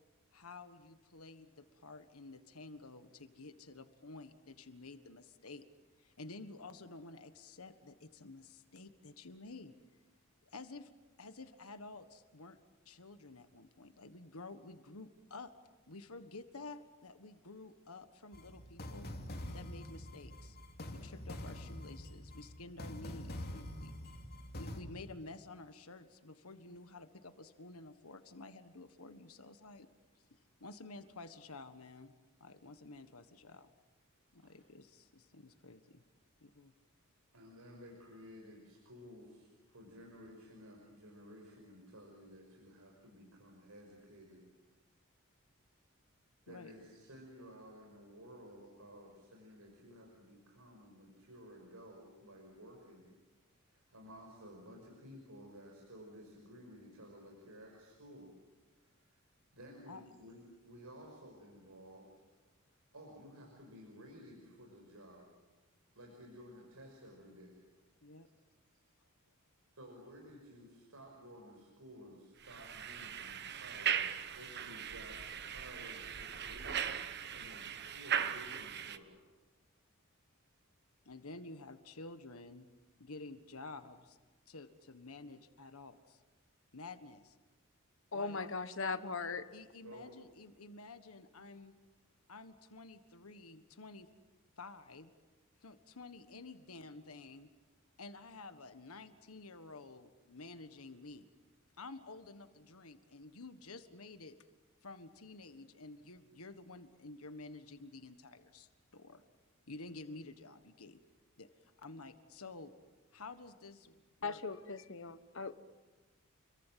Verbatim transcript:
how you played the part in the tango to get to the point that you made the mistake. And then you also don't want to accept that it's a mistake that you made. As if as if adults weren't children at one point. Like we grow we grew up. We forget that, that we grew up from little people that made mistakes. We tripped over our shoelaces, we skinned our knees, we, we, we made a mess on our shirts. Before you knew how to pick up a spoon and a fork, somebody had to do it for you. So it's like, once a man's twice a child, man. Like once a man, twice a child. Like it's, this thing's crazy. People. And then they created schools for generation after generation and tell them that you have to become educated. Then right. They send you out in the world of saying that you have to become a mature adult by working amongst a bunch of people that still disagree with each other like you're at school. Then we, we also involved, oh, you have to be rated for the job, like you're doing a test every day. Yeah. So where did you stop going to school and stop being And then you have children getting jobs to, to manage adults. Madness. Oh my gosh, that part. I, imagine, I, imagine I'm, I'm twenty-three, twenty-five, twenty, any damn thing, and I have a nineteen-year-old managing me. I'm old enough to drink, and you just made it from teenage, and you're you're the one, and you're managing the entire store. You didn't give me the job, you gave them. I'm like, so how does this? That shit would piss me off. I,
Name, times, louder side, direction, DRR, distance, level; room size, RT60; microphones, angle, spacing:
voice 1, 0.3-5.7 6.0-9.7 10.4-10.9 11.2-12.6 12.8-15.5 15.9-19.1 19.5-20.6 20.9-24.0 24.5-29.9 30.2-32.1 32.4-33.7 34.3-36.0 36.4-36.7 46.5-46.7 59.9-60.0 68.0-68.3 81.0-82.7 83.0-84.2 84.5-86.2 86.7-87.4 88.1-88.4 88.9-89.0 89.5-91.7 92.3-94.1 94.6-95.1 95.6-97.5 98.0-101.3 101.8-104.3 104.8-109.2 109.7-111.0 111.4-112.7 113.1-114.4, left 3 dB, 80° left, 9 dB, 1.5 m, -51 dB
sound 1, 18.3-24.8, left 1 dB, 45° left, 2.8 m, -46 dB
voice 2, 37.3-44.4 46.5-53.1 53.6-58.3 58.8-59.2 59.5-62.2 62.7-65.3 65.9-67.6 69.8-79.2 89.8-90.1, equal, 85° right, 0 dB, 5.6 m, -55 dB
sound 2, 72.4-79.0, right 8 dB, 50° right, 1.2 m, -39 dB
voice 3, 88.1-89.5 114.2-115.6, left 4 dB, 60° left, 12 dB, 1.3 m, -39 dB
29.5 x 23.0 x 7.7 m, 1.2 s
head